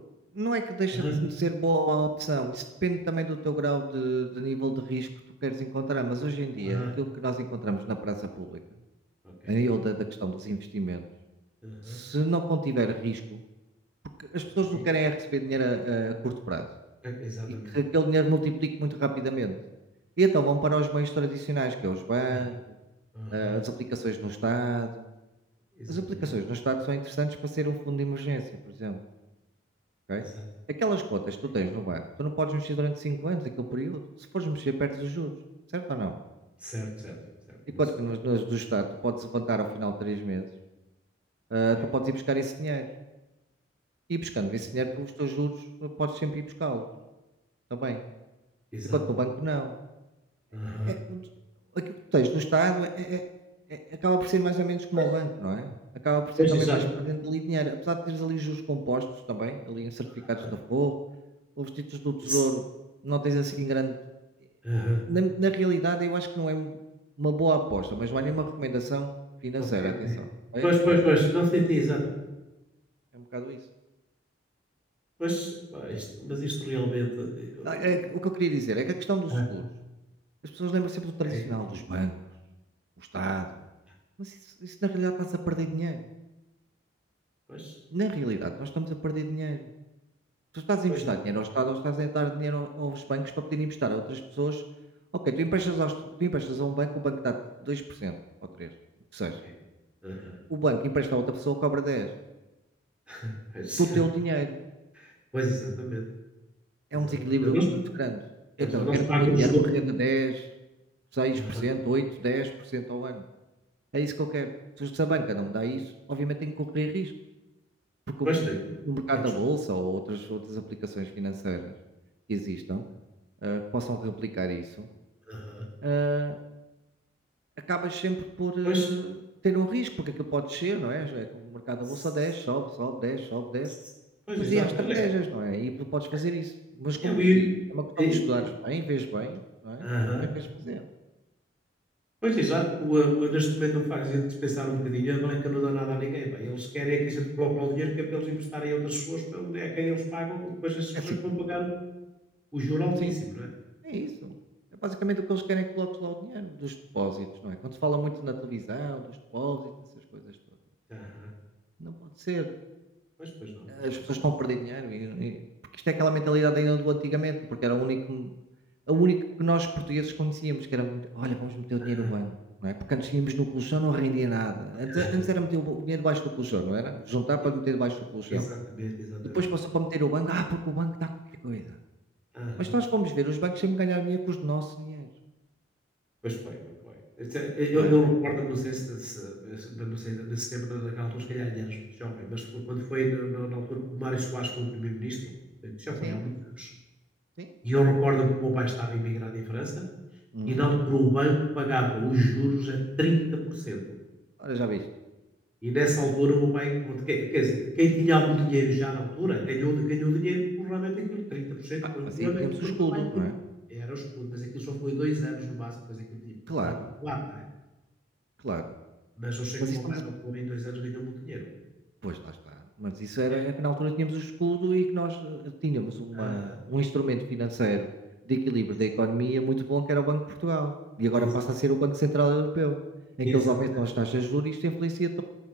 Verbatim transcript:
Não é que deixa de Uhum. ser boa opção, isso depende também do teu grau de, de nível de risco que tu queres encontrar, mas hoje em dia Aham. aquilo que nós encontramos na praça pública, Ok. a nível da, da questão dos investimentos, Aham. se não contiver risco, porque as pessoas não Sim. querem é receber dinheiro a, a curto prazo É, e que exatamente. aquele dinheiro multiplique muito rapidamente. E então vão para os meios tradicionais, que é os Aham. bancos, eh, Aham. as aplicações no Estado. As aplicações Exatamente. no Estado são interessantes para ser um fundo de emergência, por exemplo. Ok? Exato. Aquelas contas que tu tens no banco, tu não podes mexer durante cinco anos, aquele período. Se fores mexer, perdes os juros. Certo ou não? Certo, certo, certo. Enquanto que Isso. nos, nos do Estado, tu podes levantar ao final de três meses, ah, tu podes ir buscar esse dinheiro. E buscando esse dinheiro, com os teus juros, podes sempre ir buscá-lo. Também. Enquanto no Exato. banco, não. É, Aham. aquilo que tu tens no Estado é, é- é- acaba por ser mais ou menos como o banco, não é? Acaba por ser Pois, também mais exato. perdendo ali dinheiro. Apesar de teres ali juros compostos também, ali em certificados da Forro, os títulos do Tesouro, não tens assim grande. Aham. Na, na realidade, eu acho que não é uma boa aposta, mas não é nenhuma recomendação Ok, financeira, ok. atenção. Pois, Ok? pois, pois. Não senti, exato. É um bocado isso. Pois, pá, isto, mas isto realmente. Eu- Ah, é, o que eu queria dizer é que a questão dos Ah, seguros, as pessoas lembram sempre do ok. tradicional, dos bancos, o Estado, mas isso, isso na realidade estás a perder dinheiro. Pois, Na realidade, nós estamos a perder dinheiro. Tu estás a pois emprestar não. dinheiro ao Estado ou estás a dar dinheiro ao- aos bancos para poder emprestar a outras pessoas. Ok, tu emprestas, aos, tu emprestas a um banco, o banco dá dois por cento ou três por cento, o que Ok. seja. Aham. O banco empresta a outra pessoa, cobra dez por cento do Pois, teu dinheiro. pois, exatamente. É um Exatamente. desequilíbrio Eles, muito grande. pois, Então, eu eles quero que o meu pagam dinheiro me juros. renda dez por cento, seis por Aham. cento, oito por cento, dez por cento ao ano. É isso que eu quero. Se a banca não me dá isso, obviamente tenho que correr risco. Porque Pois tem. o o mercado da Temos. bolsa ou outras outras aplicações financeiras que existam, hã, que possam replicar isso, Aham. hã, acabas sempre por, Pois, eh, ter um risco, porque aquilo pode descer, não é? Já é o mercado da bolsa desce, sobe, sobe, desce, sobe, desce. pois, Mas aí há exato. Olha, estratégias, não é? E tu podes fazer isso. Mas eu como te digo, é uma vi. questão de estudares e- bem, vês bem, não é? O que é que queres Aham. fazer. Pois, exato. O, o, neste momento não faz a gente dispensar um bocadinho. A banca não dá nada a ninguém. Pá. Eles querem é que a gente coloque lá o dinheiro que é para eles emprestarem a outras pessoas, para onde é quem eles pagam, porque depois as É pessoas vão assim, pagar o juro sim, altíssimo, não é? é isso. É basicamente o que eles querem é que coloques lá o dinheiro dos depósitos, não é? Quando se fala muito na televisão, dos depósitos, essas coisas todas. Aham. Não pode ser. Pois, pois não, pois As não. pessoas estão a perder dinheiro e, e- porque isto é aquela mentalidade ainda do antigamente, porque era o único, a único que nós portugueses conhecíamos, que era olha, vamos meter o dinheiro no banco, não é? Porque antes tínhamos no colchão, não rendia nada. Antes, antes era meter o dinheiro debaixo do colchão, não era? Juntar para meter debaixo do colchão. Exatamente, Depois exatamente. passou para meter o banco, ah, porque o banco dá qualquer coisa. Mas se Aham. nós formos ver, os bancos sempre ganharam dinheiro com os nossos dinheiros, Pois foi, foi, foi. Isso é- Eu, não é? eu recordo, não sei se, se, se- não sei, nesse tempo, naquela altura, se calhar ainda eras muito jovem, mas foi quando foi na, na- na altura que o Mário Soares foi o primeiro-ministro, já foi há Sim, muitos anos. sim. E eu recordo que o meu pai estava imigrado em França e na Uhum. altura o banco pagava os juros a trinta por cento. Ora, já viste. E nessa altura o meu pai, quer, quer dizer, quem tinha algum dinheiro já na altura, ganhou, ganhou dinheiro por realmente aquilo, trinta por cento. Ah, O mas aí problema é que tínhamos o depois o meu pai escudo, não é? era o escudo, mas aquilo só foi dois anos no máximo, depois aquilo tinha que voltar Claro, tudo lá, não é? Claro. Mas eu sei que Mas o meu pai estamos na altura em dois anos ganhou muito dinheiro. pois, lá está. Mas isso era é que na altura tínhamos o escudo e que nós, eh, tínhamos Aham, uma um instrumento financeiro de equilíbrio da economia muito bom, que era o Banco de Portugal. E agora passa a ser o Banco Central Europeu, em que eles aumentam as exatamente. taxas de juros e isto influencia to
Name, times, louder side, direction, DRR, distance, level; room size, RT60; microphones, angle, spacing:
voice 1, 0.3-5.1 5.4-8.6 9.5-11.0 11.8-13.4 14.2-16.7 17.7-19.6 20.2-22.7 23.3-25.1 25.9-28.5 28.8-29.0 30.1-30.3 30.8-33.4 33.7-34.0 34.3-35.3 35.7-36.1 37.8-40.5 41.5-42.9 44.1-46.9 47.7-48.0 48.9-49.8 50.8-51.3 51.7-53.2 53.7-55.7 56.0-61.0 61.6-62.6 63.0-64.0 65.1-66.8 67.2-69.2 69.4-70.3 70.5-70.7 73.1-73.6 77.6-79.6 80.4-82.2 83.0-83.6 84.2-86.0 87.9-89.7 90.5-94.6 95.2-95.9 96.2-97.3 97.6-98.2 98.6-98.7 99.1-99.4 100.5-102.1 103.8-104.6 106.9-108.2 108.6-110.5 111.1-113.2 113.9-117.1 118.2-118.4 118.8-121.7 122.3-122.9 123.4-124.9 125.8-126.4 127.7-129.1 129.4-133.7 134.4-136.5 136.8-137.5 137.7-139.9 140.3-140.9 151.1-151.2 153.0-153.1 153.8-154.4 154.8-159.7 160.1-160.3 161.8-162.5 163.7-165.4 165.7-168.3 168.9-172.3 172.6-178.4 179.2-181.1 181.4-181.8 182.6-185.1 187.8-187.9 196.0-196.2 197.4-197.5 200.3-200.6 204.4-204.8 212.2-213.3 216.5-216.9 218.4-218.6 219.6-220.0 222.0-227.9 228.3-232.8 233.2-235.2, right 3 dB, 60° right, 7 dB, 0.8 m, -29 dB
voice 2, 6.6-6.9 9.4-9.7 11.6-12.0 14.7-14.8 17.0-17.7 23.1-23.6 25.8-26.3 30.3-30.4 36.6-37.2 37.7-37.8 48.7-49.0 50.5-50.9 54.9-55.0 56.4-56.8 62.3-62.4 64.6-65.0 69.8-70.1 70.6-72.0 75.2-77.8 79.3-79.4 81.3-81.4 87.5-87.7 90.9-91.0 100.0-100.4 103.1-103.8 105.0-106.0 107.1-107.6 108.6-109.6 111.4-111.6 118.2-118.6 125.3-125.6 128.6-128.8 134.3-135.0 137.0-137.5 138.0-138.2 139.8-140.3 142.2-151.7 152.5-153.5 160.9-161.3 163.2-163.7 171.8-172.1 174.9-175.2 178.3-179.5 182.3-182.7 186.2-195.2 195.8-196.7 197.6-199.8 200.5-203.8 205.6-213.2 213.7-216.3 216.6-216.7 217.0-217.4 219.2-221.5 226.2-226.5 231.1-231.3 233.2-233.7, equal, 5° right, -1 dB, 3.5 m, -28 dB
13.5 x 9.3 x 7.5 m, 1.0 s
head